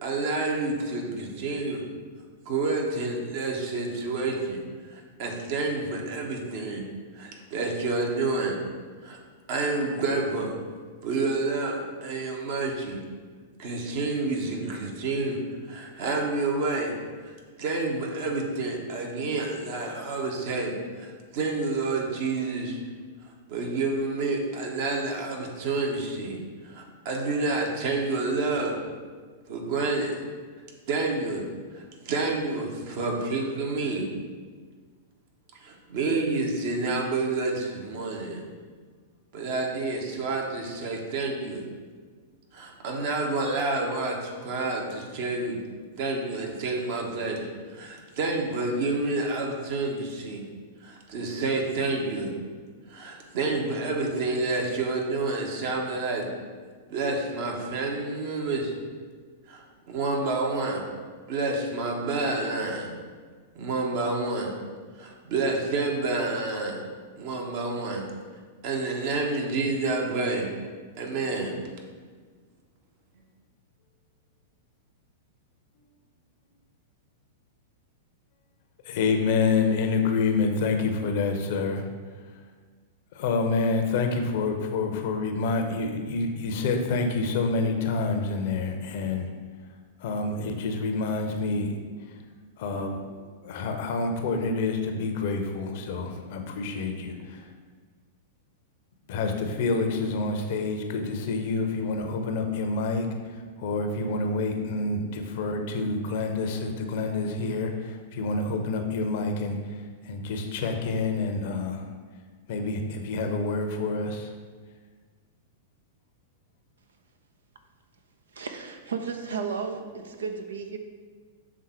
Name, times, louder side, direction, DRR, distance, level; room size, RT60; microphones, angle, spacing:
voice 1, 0.0-1.8 2.4-4.6 4.9-6.8 7.1-8.6 9.0-9.2 9.5-10.6 11.0-13.0 13.6-15.4 15.7-17.0 17.2-22.8 23.5-28.8 29.5-30.2 30.9-31.4 31.7-34.1 35.5-38.4 39.3-41.7 42.5-45.6 46.0-50.4 50.8-52.3 52.9-56.3 56.9-58.7 59.5-59.6 59.9-60.8 61.3-62.9 63.5-64.5 65.0-66.8 67.2-68.0 68.6-70.5 71.0-71.6, right 3 dB, 50° right, 1 dB, 1.1 m, -29 dB
voice 2, 78.8-81.9 83.1-89.3 90.0-91.8 92.0-92.2 92.6-97.5 99.1-111.9 112.5-114.3, left 3 dB, 50° left, 5 dB, 0.7 m, -28 dB
voice 3, 118.3-120.8, right 5 dB, 70° right, 6 dB, 0.5 m, -33 dB
6.2 x 3.7 x 4.3 m, 1.5 s
figure-of-eight pair, 100°, 0 cm